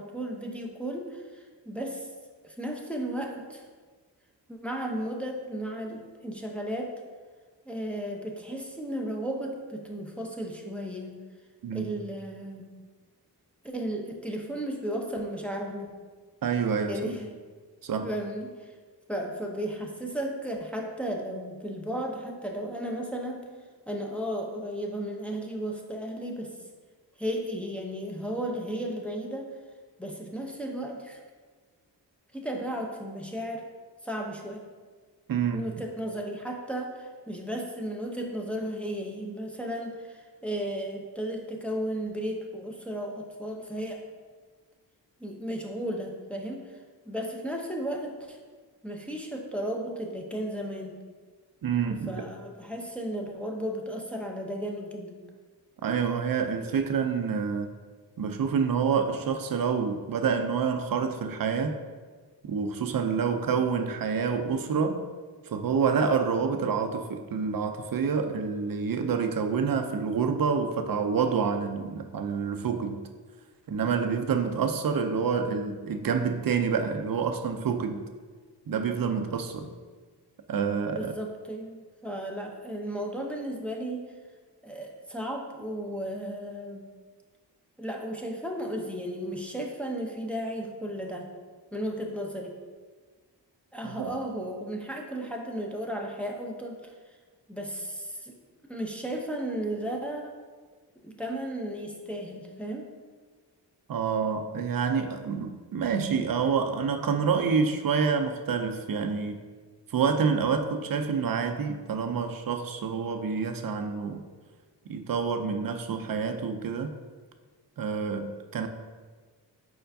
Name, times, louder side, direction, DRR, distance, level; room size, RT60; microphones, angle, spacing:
voice 1, 0.0-2.1 2.4-3.7 4.5-6.9 7.7-11.2 11.7-12.7 13.6-15.9 16.9-17.3 18.0-18.7 19.1-23.4 23.9-26.6 27.2-29.5 30.0-31.2 32.3-33.7 34.0-34.7 35.5-44.0 45.2-46.7 47.1-48.4 48.8-51.0 51.8-55.2 80.9-84.1 84.6-86.8 87.8-91.3 91.7-92.6 93.7-96.9 97.5-98.4 98.7-100.4 101.0-102.9, right 1 dB, 5° left, 1 dB, 0.6 m, -34 dB
voice 2, 11.6-11.9 16.4-17.1 17.8-18.1 35.3-35.6 51.6-52.3 55.8-57.7 58.2-61.8 62.4-65.0 65.5-73.0 73.7-78.0 78.7-79.7 80.5-81.1 93.8-94.2 103.9-109.4 109.9-114.2 114.9-116.9 117.8-118.7, right 6 dB, 55° right, 7 dB, 0.5 m, -27 dB
4.4 x 4.4 x 2.6 m, 1.5 s
cardioid pair, 55°, 42 cm